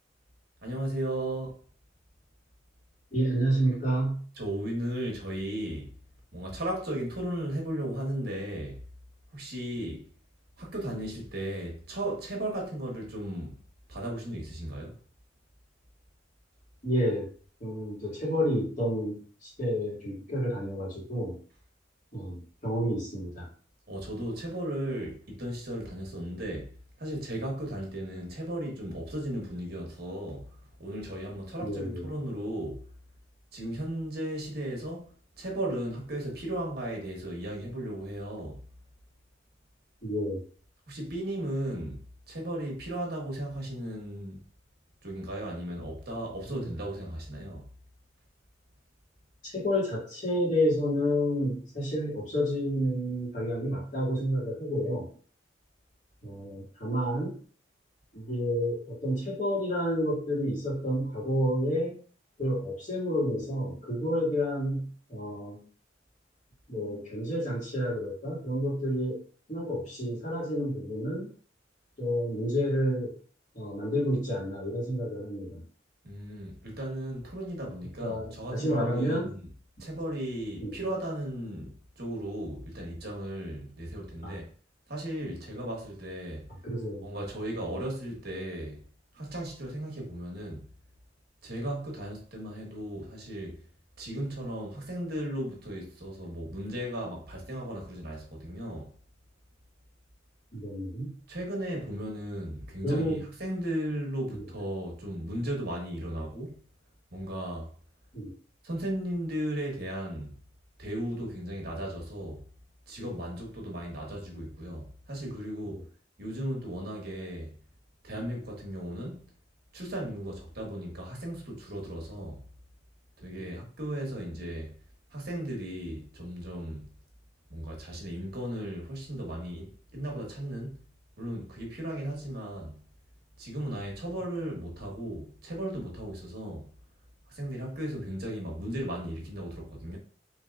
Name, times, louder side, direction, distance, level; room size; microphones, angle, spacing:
voice 1, 0.6-1.6 4.4-6.0 6.3-8.9 9.3-10.1 10.6-13.6 13.9-15.0 23.9-32.9 33.5-35.1 35.4-38.7 40.9-44.4 45.0-47.7 76.0-79.4 79.8-84.4 84.9-86.5 87.0-88.8 89.1-90.7 91.4-93.6 94.0-98.9 101.3-106.5 107.1-107.7 108.6-110.4 110.8-112.4 112.9-115.8 116.2-117.6 118.0-119.2 119.7-122.4 123.2-124.8 125.1-126.9 127.5-130.9 131.2-132.8 133.4-136.7 137.3-140.0, right 1 dB, 55° right, 1.1 m, -36 dB
voice 2, 3.1-4.2 16.8-17.3 17.6-21.4 22.1-23.5 31.6-32.1 40.0-40.4 46.6-46.7 49.4-55.2 56.2-57.4 58.1-62.0 62.4-65.7 66.7-69.2 69.5-71.3 72.0-73.2 73.5-75.6 78.0-79.3 80.6-80.7 84.2-84.3 86.6-87.1 100.5-101.1 102.8-103.2 108.1-108.3 123.4-123.5, equal, 40° left, 1.9 m, -30 dB
4.6 x 3.1 x 2.4 m
head